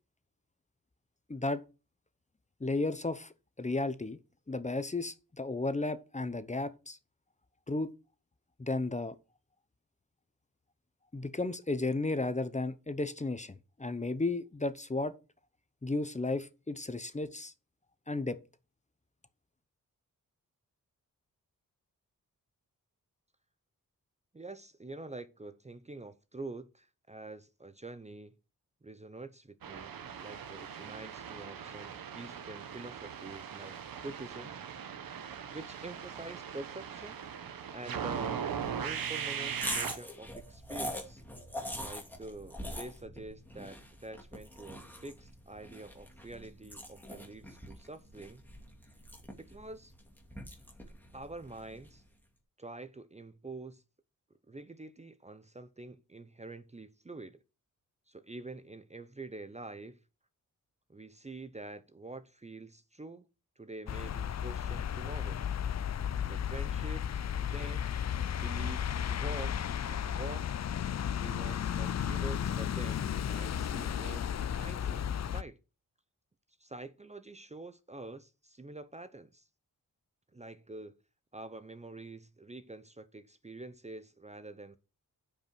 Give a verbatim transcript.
That layers of reality, the biases, the overlap, and the gaps, truth, then the becomes a journey rather than a destination. And maybe that's what gives life its richness and depth. Yes, you know, like uh, thinking of truth as a journey resonates with me. Like uh, it reminds me of some Eastern philosophies like Buddhism, which emphasize perception and the impermanent nature of experience. Like uh, they suggest that attachment to a fixed idea of reality often leads to suffering because our minds try to impose rigidity on something inherently fluid. So, even in everyday life, we see that what feels true today may be questioned tomorrow. So, friendships change, beliefs evolve, or even considered certain might remain timeless, right? Psychology shows us similar patterns like uh, our memories reconstruct experiences rather than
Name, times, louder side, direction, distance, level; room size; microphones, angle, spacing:
voice 1, 1.3-1.6 2.6-3.3 3.6-4.2 4.5-7.0 7.7-7.9 8.6-9.1 11.1-15.2 15.8-17.5 18.1-18.4, left 2 dB, 20° left, 0.9 m, -33 dB
voice 2, 24.3-28.3 28.8-30.0 30.2-33.8 34.0-34.6 35.5-37.2 37.7-38.5 38.8-41.2 41.8-48.4 49.4-49.9 51.1-52.0 52.6-53.8 54.5-57.4 58.1-60.0 60.9-63.3 63.6-65.4 66.2-67.9 68.4-70.4 71.1-75.1 75.3-75.6 76.6-79.4 80.3-80.9 81.3-84.8, right 2 dB, 20° right, 0.7 m, -46 dB
sound 1, 29.6-40.0, right 7 dB, 90° right, 1.1 m, -39 dB
sound 2, 39.5-52.0, left 1 dB, 5° left, 2.3 m, -44 dB
sound 3, 63.9-75.4, left 9 dB, 50° left, 0.5 m, -34 dB
9.7 x 5.8 x 4.6 m
cardioid pair, 65°, 34 cm